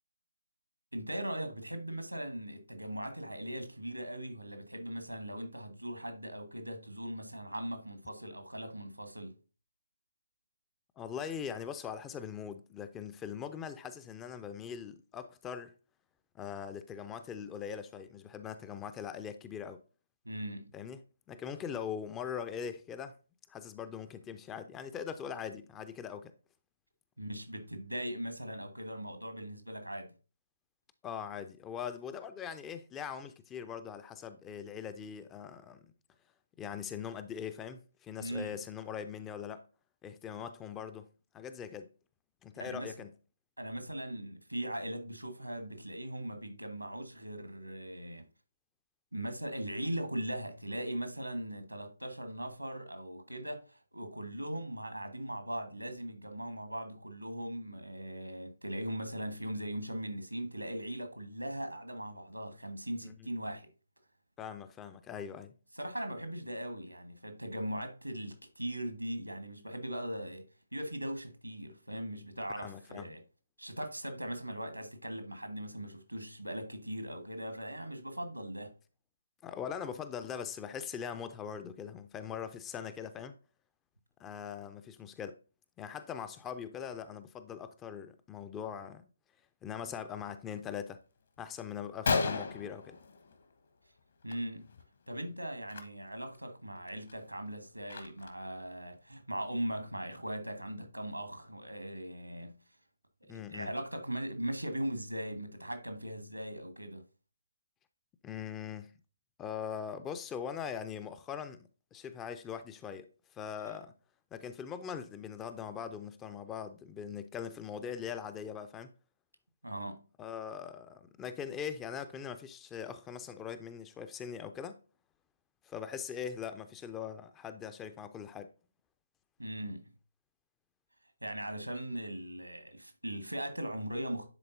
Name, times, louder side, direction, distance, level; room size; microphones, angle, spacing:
voice 1, 0.9-9.3 20.2-20.8 27.2-30.1 38.2-38.6 42.6-42.9 43.6-48.2 49.1-63.7 65.7-70.4 70.7-73.2 73.6-78.7 94.2-94.7 95.1-102.5 103.3-107.0 113.6-113.7 119.6-120.1 129.4-129.9 131.2-134.3, right 1 dB, 90° right, 1.5 m, -39 dB
voice 2, 11.0-15.7 16.4-19.8 20.7-21.0 21.3-23.1 23.5-26.3 31.0-35.8 36.6-39.6 40.0-41.1 41.3-41.9 42.4-43.1 63.0-63.3 64.4-65.5 72.6-73.1 79.4-83.3 84.2-85.4 85.8-89.1 89.6-91.0 91.4-93.0 103.3-103.7 108.2-108.9 109.4-111.6 111.9-113.9 114.3-118.9 120.2-124.8 125.6-128.5, left 7 dB, 10° left, 0.3 m, -41 dB
Gunshot gunfire, 91.4-91.5 91.8-91.9 92.1-93.7 94.0-94.3 94.6-94.8 95.6-95.8 96.3-96.4 96.9-98.5, left 4 dB, 50° left, 0.9 m, -34 dB
9.9 x 4.0 x 2.6 m
figure-of-eight pair, 145°, 0 cm